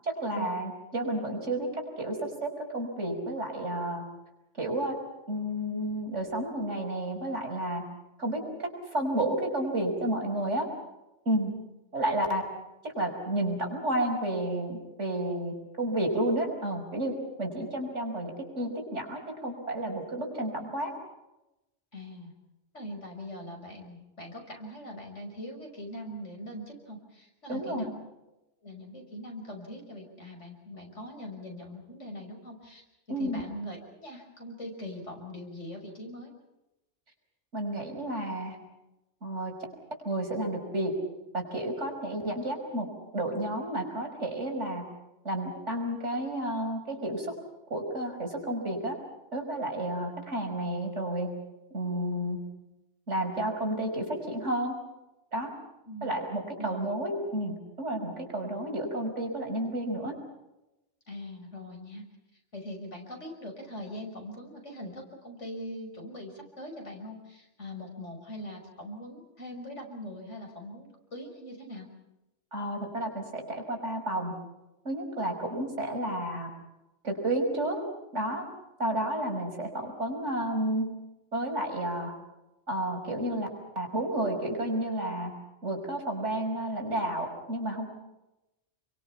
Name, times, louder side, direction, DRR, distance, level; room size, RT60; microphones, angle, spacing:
voice 1, 0.0-4.0 4.5-5.0 5.3-7.8 8.2-10.7 11.3-11.5 11.9-12.4 12.8-20.9 27.5-27.8 33.1-33.4 37.5-38.6 39.2-39.5 40.0-40.9 41.3-42.9 43.1-44.8 45.2-47.3 47.7-49.0 49.3-51.3 51.7-52.4 53.1-54.7 55.3-55.5 56.0-60.1 72.5-74.3 74.8-76.5 77.0-77.8 78.1-78.4 78.8-80.9 81.3-82.1 82.7-83.5 83.8-85.3 85.6-87.9, right 1 dB, 90° right, 3 dB, 5.8 m, -31 dB
voice 2, 21.9-22.3 22.7-27.9 28.6-32.8 33.2-36.3 55.9-56.2 56.6-56.9 61.1-62.0 62.5-71.9, left 1 dB, 90° left, 1 dB, 6.4 m, -42 dB
28.5 x 23.5 x 5.9 m, 0.94 s
omnidirectional pair, 1.2 m